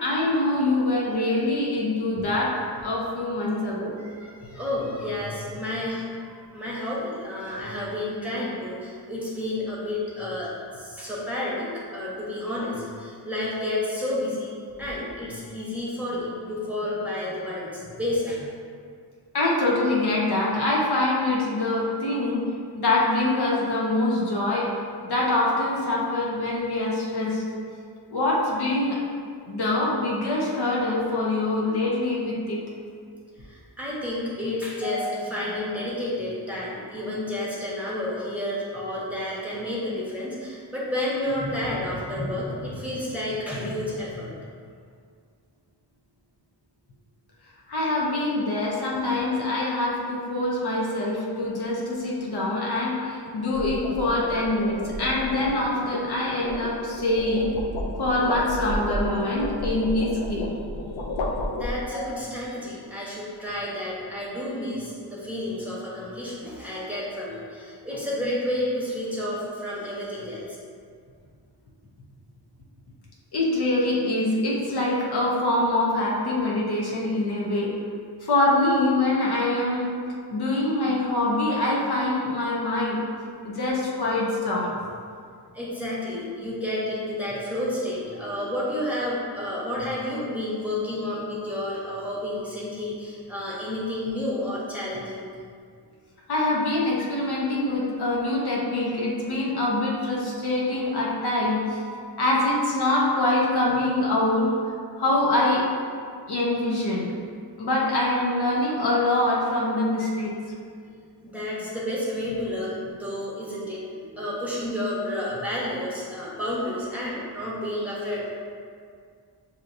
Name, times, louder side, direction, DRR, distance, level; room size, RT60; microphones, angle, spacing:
voice 1, 0.0-2.6 2.8-3.9 19.3-22.5 22.7-24.7 25.0-27.4 28.1-29.0 29.4-32.6 34.8-35.2 47.7-57.5 58.0-60.4 61.9-62.0 73.3-77.7 78.2-79.9 80.3-83.0 83.4-84.8 96.3-101.8 102.2-104.5 105.0-105.6 106.3-107.1 107.6-110.3, left 2 dB, 65° left, -4 dB, 0.9 m, -24 dB
voice 2, 3.8-14.5 14.8-18.5 33.4-44.4 61.5-70.4 85.5-95.3 111.2-118.3, left 1 dB, 5° right, -8 dB, 1.1 m, -30 dB
sound 1, 47.8-48.1 53.3-62.2, left 1 dB, 85° left, 0.6 m, -32 dB
6.1 x 2.8 x 2.6 m, 2.2 s
wide cardioid pair, 90°, 42 cm